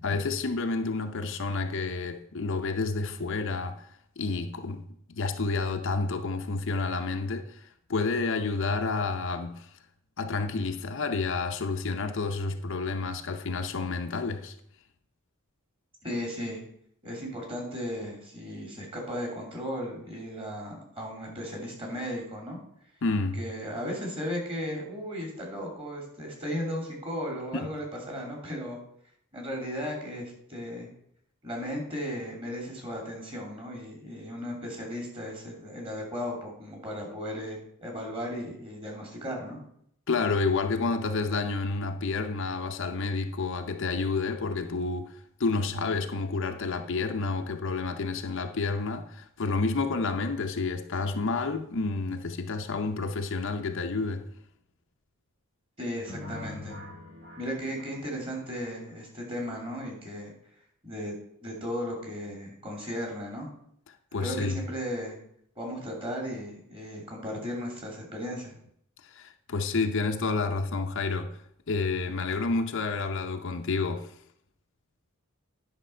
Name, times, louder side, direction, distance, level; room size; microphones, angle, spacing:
voice 1, 0.0-3.9 4.2-4.8 5.1-9.7 10.2-14.5 23.0-23.4 27.5-27.7 40.1-45.1 45.4-54.2 64.1-64.6 69.1-71.3 71.7-74.1, left 3 dB, 60° left, 0.7 m, -29 dB
voice 2, 16.0-16.6 17.0-22.6 23.4-28.8 29.3-30.9 31.4-39.6 55.8-56.8 57.4-60.3 60.8-61.1 61.4-63.5 64.2-65.2 65.6-68.5, equal, 25° right, 2.6 m, -36 dB
sound 1, 56.1-58.9, left 2 dB, 65° right, 2.1 m, -44 dB
10.0 x 6.0 x 4.4 m
head